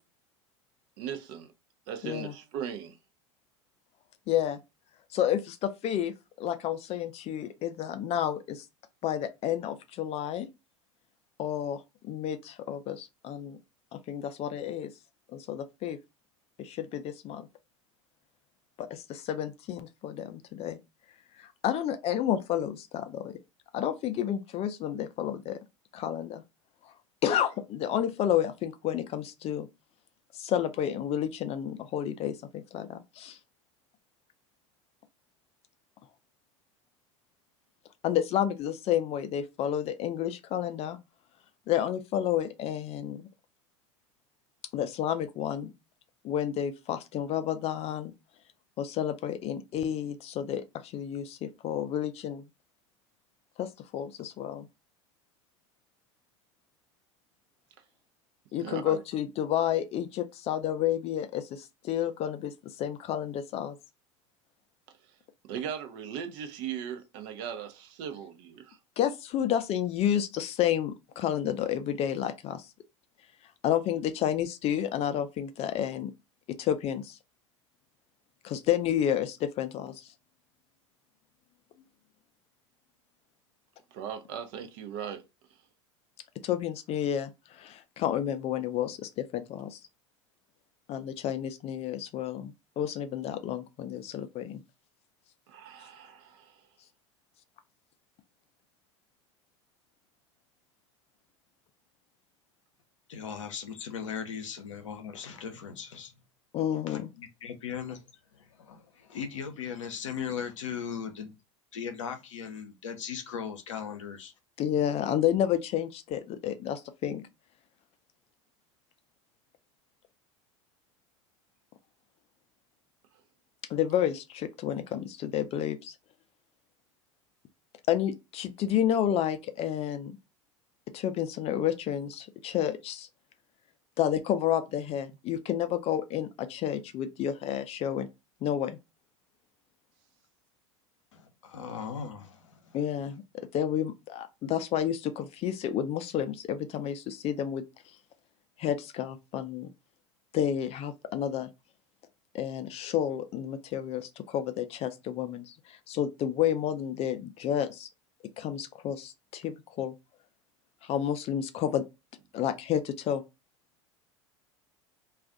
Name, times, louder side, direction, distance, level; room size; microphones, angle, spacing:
voice 1, 1.0-1.5 1.9-3.0 58.6-59.0 65.5-68.8 83.9-85.2 95.5-96.6, right 8 dB, 55° right, 0.7 m, -38 dB
voice 2, 4.3-4.6 5.1-8.7 9.0-10.5 11.4-13.6 13.9-14.9 15.3-16.0 16.6-17.5 18.8-20.8 21.4-23.4 23.7-25.6 25.9-26.4 26.8-26.9 27.2-29.7 30.3-33.4 38.0-41.0 41.7-43.2 44.7-45.7 46.2-48.1 48.8-52.4 53.6-54.7 58.5-63.8 69.0-72.7 73.6-76.1 76.6-77.2 78.4-80.1 86.4-89.8 90.9-94.6 106.5-107.1 114.6-117.3 123.7-125.9 127.9-130.2 130.9-133.1 134.0-138.1 138.4-138.8 142.7-143.2 143.5-147.6 148.6-149.7 150.3-151.5 152.3-157.9 158.4-159.9 160.8-161.8 162.3-163.2, left 10 dB, 40° left, 0.5 m, -30 dB
voice 3, 103.1-106.1 106.9-108.0 108.6-111.3 111.7-114.3 141.1-142.8, left 7 dB, 80° left, 0.7 m, -38 dB
2.4 x 2.4 x 3.6 m
hypercardioid pair, 80°, 16 cm